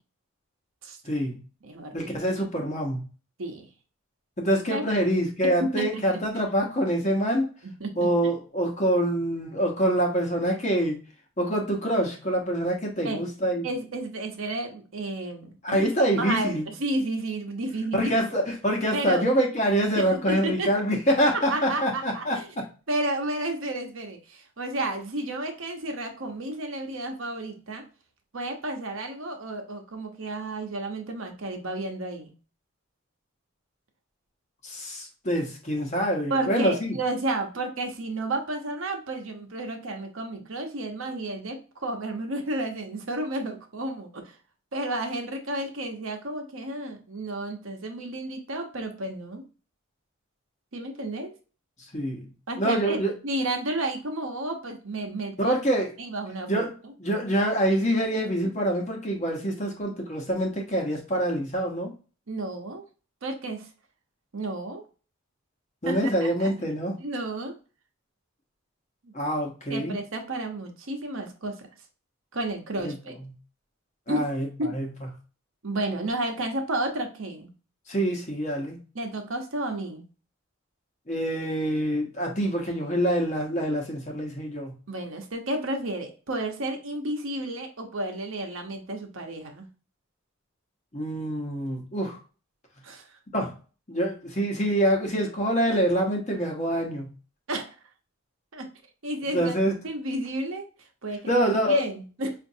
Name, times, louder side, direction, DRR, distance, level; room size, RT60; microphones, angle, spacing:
voice 1, 1.0-1.4 1.9-3.0 4.4-7.5 8.0-11.0 11.4-13.7 15.6-16.7 17.9-22.4 34.6-37.0 51.9-52.2 52.6-53.1 55.4-55.9 56.5-61.9 65.8-67.0 69.1-70.0 72.8-72.9 74.1-74.9 77.9-78.8 81.1-84.7 90.9-92.2 93.3-93.5 93.9-97.1 99.3-99.7 101.3-101.8, right 1 dB, 30° left, 1 dB, 0.9 m, -25 dB
voice 2, 1.6-2.1 3.4-3.7 4.7-4.8 5.6-6.2 7.8-8.1 13.0-13.3 13.6-15.8 16.2-18.1 18.9-19.2 20.0-20.7 21.5-22.5 22.9-27.8 28.3-32.3 36.3-44.3 44.7-49.4 50.7-51.3 52.5-55.5 56.0-56.6 62.3-62.8 63.2-63.7 64.3-64.8 65.9-66.0 66.2-66.5 67.0-67.5 69.0-69.1 69.7-71.7 72.3-73.1 74.1-74.2 74.6-74.8 75.6-77.5 78.9-80.0 84.9-89.7 92.8-93.0 97.5-97.7 98.5-98.6 99.0-99.6 99.8-100.7 101.0-101.3 101.7-102.3, right 2 dB, 70° right, 3 dB, 0.8 m, -31 dB
5.0 x 2.5 x 2.6 m, 0.36 s
head